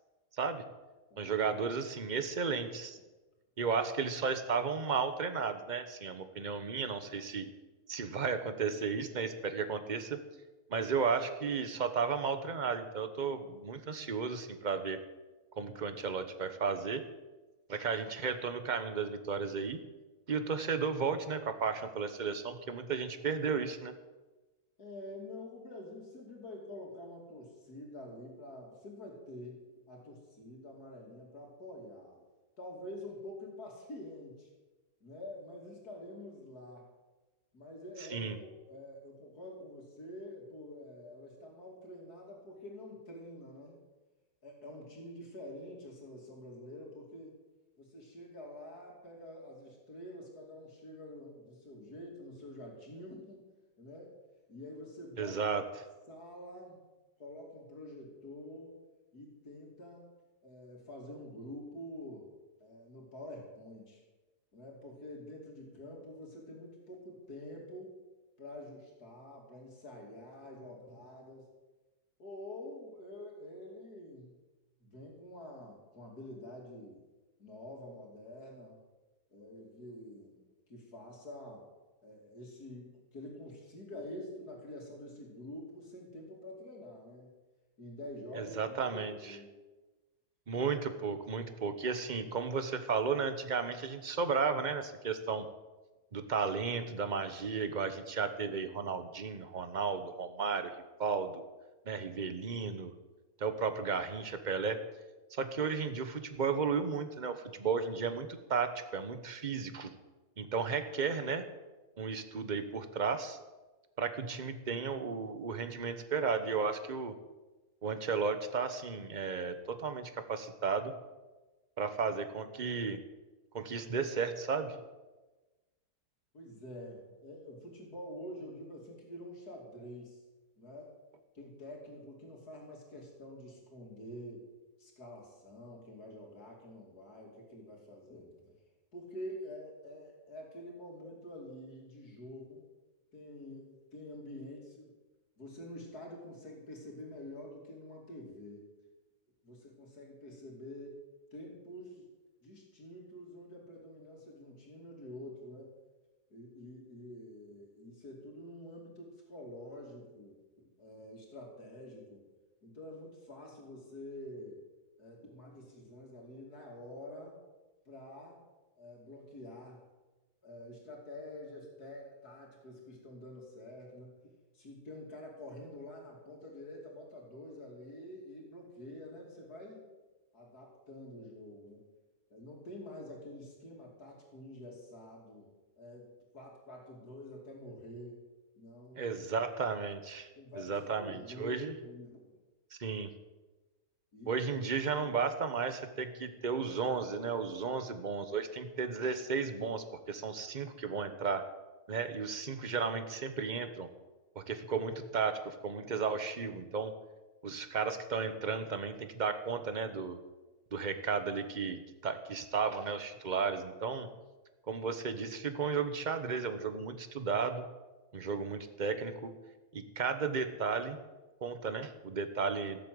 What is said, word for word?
sabe? São jogadores assim excelentes. E eu acho que eles só estavam mal treinados, né? Assim, é uma opinião minha, não sei se se vai acontecer isso, né? Espero que aconteça, mas eu acho que só estava mal treinado. Então eu tô muito ansioso assim para ver como que o Ancelotti vai fazer, para que a gente retome o caminho das vitórias aí e o torcedor volte, né, com a paixão pela seleção, porque muita gente perdeu isso, né? É, não, o Brasil sempre vai colocar uma torcida ali para, sempre vai ter a torcida amarelinha para apoiar. Talvez um pouco impaciente, né? Mas estaremos lá. Mas é, é, Sim, é, eu concordo com você, por, é, ela está mal treinada porque não treina, né? É, é um time diferente a seleção brasileira, porque você chega lá, pega as estrelas, cada um chega do seu jeito, no seu jatinho, né? E aí você bota exato. na sala, coloca um projetor e tenta é, fazer um grupo é, no PowerPoint, né? Porque dentro de campo você tem muito pouco tempo para ajustar, para ensaiar jogadas. Ou eh, ele vem com uma, com uma habilidade nova, moderna, eh, que, que faça eh, esse, que ele consiga êxito na criação desse grupo sem tempo para treinar, né? Em dez jogos é muito Exatamente. pouco. Muito pouco, muito pouco. E assim, como você falou, né, antigamente a gente sobrava, né, nessa questão do talento, da magia, igual a gente já teve aí Ronaldinho, Ronaldo, Romário, Rivaldo, né, Rivelino, até o próprio Garrincha, Pelé. Só que hoje em dia o futebol evoluiu muito, né? O futebol hoje em dia é muito tático, é muito físico. Então requer, né, um estudo aí por trás para que o time tenha o, o rendimento esperado. E eu acho que o, o Ancelotti está assim, é, totalmente capacitado para fazer com que, com que isso dê certo, sabe? Pois é, é, o futebol hoje, eu digo assim, que virou um xadrez, né? Tem técnico que não faz mais questão de esconder escalação, quem vai jogar, quem não vai, o que é que ele vai fazer. Porque é, é, é aquele momento ali de jogo, tem, tem ambientes, você no estádio consegue perceber melhor do que numa T V. Você consegue perceber tempos distintos onde a predominância de um time ou de outro, né? E, e- e isso é tudo num âmbito psicológico, é, estratégico. Então é muito fácil você é, tomar decisões ali na hora para bloquear é, estratégias té- táticas que estão dando certo, né? Se tem um cara correndo lá na ponta direita, bota dois ali e bloqueia, né? Você vai adaptando o jogo, né? É, não tem mais aquele esquema tático engessado, é, quatro quatro dois até morrer. Não, você Exatamente, tem várias exatamente. Hoje, variantes, né? sim, hoje em dia já não basta mais você ter que ter os onze, né? Os onze bons. Hoje tem que ter dezesseis bons, porque são cinco que vão entrar, né? E os cinco geralmente sempre entram, porque ficou muito tático, ficou muito exaustivo. Então, os caras que estão entrando também tem que dar conta, né, do, do recado ali que, que, tá, que estavam, né, os titulares. Então, como você disse, ficou um jogo de xadrez, é um jogo muito estudado, um jogo muito técnico, e cada detalhe conta, né? O detalhe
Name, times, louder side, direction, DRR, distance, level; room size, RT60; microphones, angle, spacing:
voice 1, 1.2-3.0 3.6-7.4 7.9-10.2 10.7-15.0 15.6-17.0 17.7-19.8 20.3-23.9 38.1-38.4 55.2-55.6 88.3-89.4 90.5-95.5 96.1-100.7 101.0-101.4 101.9-102.9 103.4-104.8 105.3-109.9 110.4-111.5 112.0-113.4 114.0-117.1 117.8-120.9 121.8-123.0 123.5-124.7 189.0-190.3 190.5-191.7 192.7-193.1 194.3-201.4 201.9-203.9 204.3-206.9 207.4-210.2 210.7-214.1 214.7-217.7 218.1-219.3 219.7-221.0 221.4-222.8, right 5 dB, 35° right, 9 dB, 1.1 m, -34 dB
voice 2, 24.8-29.6 29.9-32.2 32.6-34.5 35.0-36.9 37.5-43.8 44.4-47.3 47.8-53.4 53.8-54.2 54.5-55.4 56.1-56.8 57.2-58.8 59.1-60.1 60.4-62.3 62.6-64.0 64.5-67.9 68.4-71.5 72.2-74.4 74.8-77.0 77.4-78.8 79.3-80.4 80.7-81.6 82.0-87.3 87.8-89.6 96.9-97.0 126.3-130.2 130.6-131.0 131.3-134.4 134.8-138.5 138.9-142.7 143.1-144.9 145.4-148.7 149.4-151.0 151.3-152.1 152.4-155.7 156.3-160.4 160.8-162.2 162.6-164.6 165.0-167.4 167.8-168.4 168.7-169.9 170.4-179.8 180.3-181.8 182.3-185.5 185.8-188.2 188.6-189.2 190.4-192.4 194.1-194.4 205.8-205.9, left 1 dB, 85° left, -1 dB, 3.3 m, -47 dB
17.0 x 7.7 x 7.8 m, 1.2 s
omnidirectional pair, 1.6 m